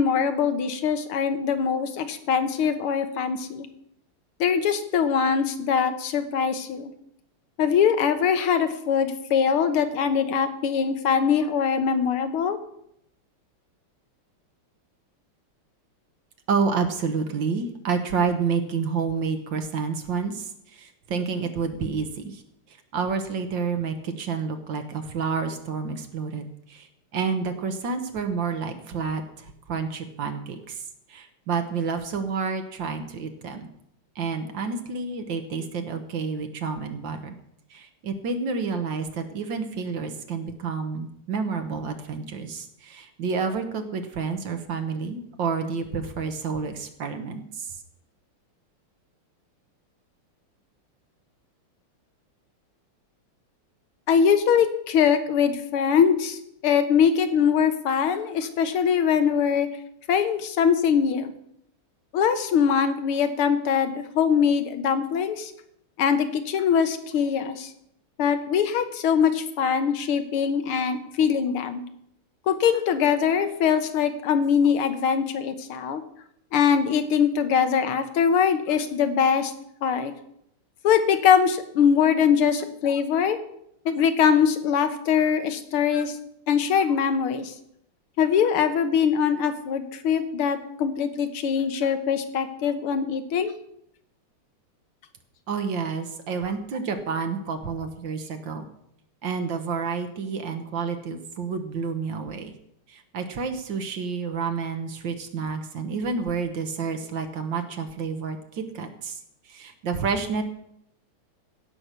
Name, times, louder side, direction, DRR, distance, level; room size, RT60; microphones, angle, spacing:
voice 1, 0.0-3.7 4.4-6.9 7.6-12.6 54.1-59.7 60.1-61.3 62.1-65.5 66.0-67.7 68.2-71.8 72.5-76.0 76.5-79.5 79.8-80.1 80.8-83.4 83.9-86.2 86.5-87.5 88.2-93.5, left 7 dB, 80° left, 9 dB, 1.9 m, -22 dB
voice 2, 16.5-22.4 22.7-33.7 34.2-37.4 37.7-47.8 95.5-98.7 99.2-102.5 102.9-109.2 109.5-110.4, right 5 dB, 60° right, 7 dB, 1.8 m, -29 dB
16.0 x 6.0 x 6.7 m, 0.75 s
omnidirectional pair, 2.4 m